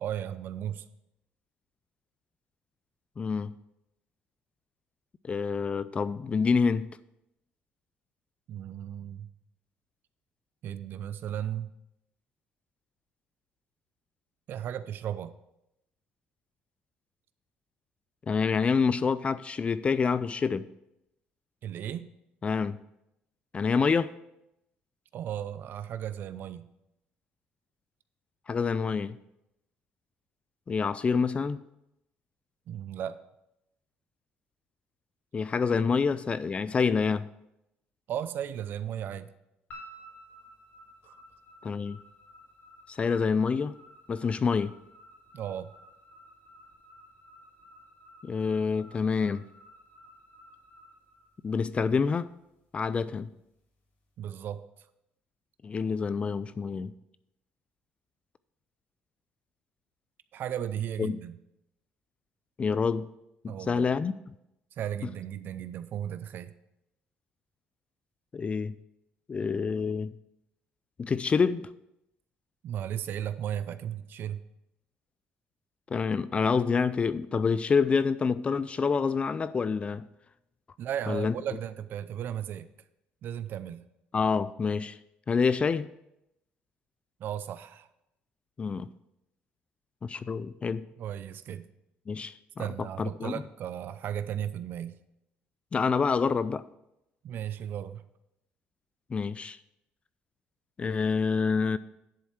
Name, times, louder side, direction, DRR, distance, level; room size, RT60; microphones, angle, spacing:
voice 1, 0.0-0.8 8.5-9.3 10.6-11.7 14.5-15.3 21.6-22.1 25.1-26.6 32.7-33.2 38.1-39.3 41.0-41.2 45.3-45.7 54.2-54.6 60.3-61.3 63.5-63.9 64.8-66.5 72.6-74.4 80.8-82.7 83.2-83.8 87.2-87.9 91.0-91.6 92.6-95.0 97.2-98.0, right 10 dB, 60° right, 13 dB, 0.5 m, -35 dB
voice 2, 3.2-3.5 5.2-6.9 18.3-20.7 22.4-22.8 23.5-24.1 28.5-29.2 30.7-31.6 35.3-37.3 41.6-42.0 42.9-43.7 44.1-44.7 48.2-49.4 51.4-52.3 52.7-53.3 55.6-56.9 61.0-61.2 62.6-63.1 63.4-64.1 68.3-68.8 69.3-70.1 71.0-71.7 75.9-80.0 81.1-81.3 84.1-85.0 85.3-85.9 88.6-88.9 90.0-90.8 92.1-93.4 95.7-96.6 99.1-99.6 100.8-101.8, left 5 dB, 30° left, 16 dB, 0.3 m, -27 dB
sound 1, 39.7-52.0, equal, 55° left, 3.9 m, -54 dB
10.5 x 4.3 x 6.4 m, 0.85 s
cardioid pair, 95°, 4 cm